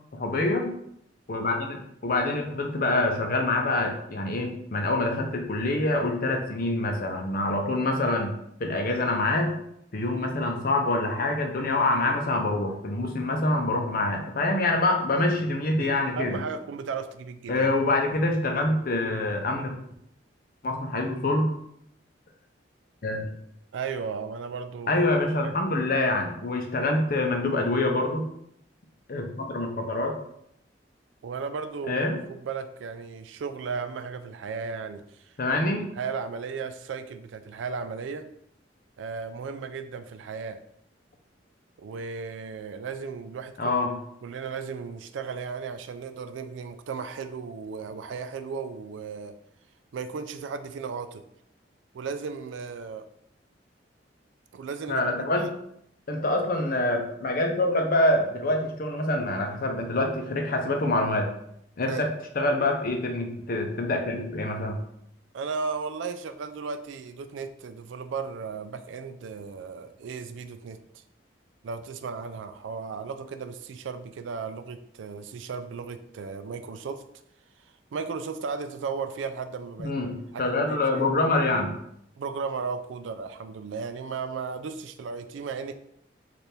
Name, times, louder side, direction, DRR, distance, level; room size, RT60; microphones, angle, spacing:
voice 1, 0.1-0.7 1.3-8.3 8.6-9.5 9.9-16.4 17.5-19.7 20.6-21.5 23.0-23.3 24.9-28.3 29.1-30.1 31.9-32.2 35.4-35.8 43.6-43.9 54.9-55.5 56.1-61.3 61.8-62.1 62.4-64.8 79.8-81.7, left 2 dB, 50° left, 3 dB, 0.6 m, -26 dB
voice 2, 16.2-17.7 23.7-25.1 25.4-25.6 31.2-38.3 39.0-40.6 41.8-43.8 44.2-49.3 49.9-51.2 51.9-53.1 54.5-55.0 55.3-55.5 61.8-62.1 65.3-71.0 71.6-77.0 77.9-80.0 80.3-81.1 82.2-85.7, right 5 dB, 80° right, 10 dB, 0.3 m, -35 dB
3.4 x 2.5 x 4.3 m, 0.73 s
head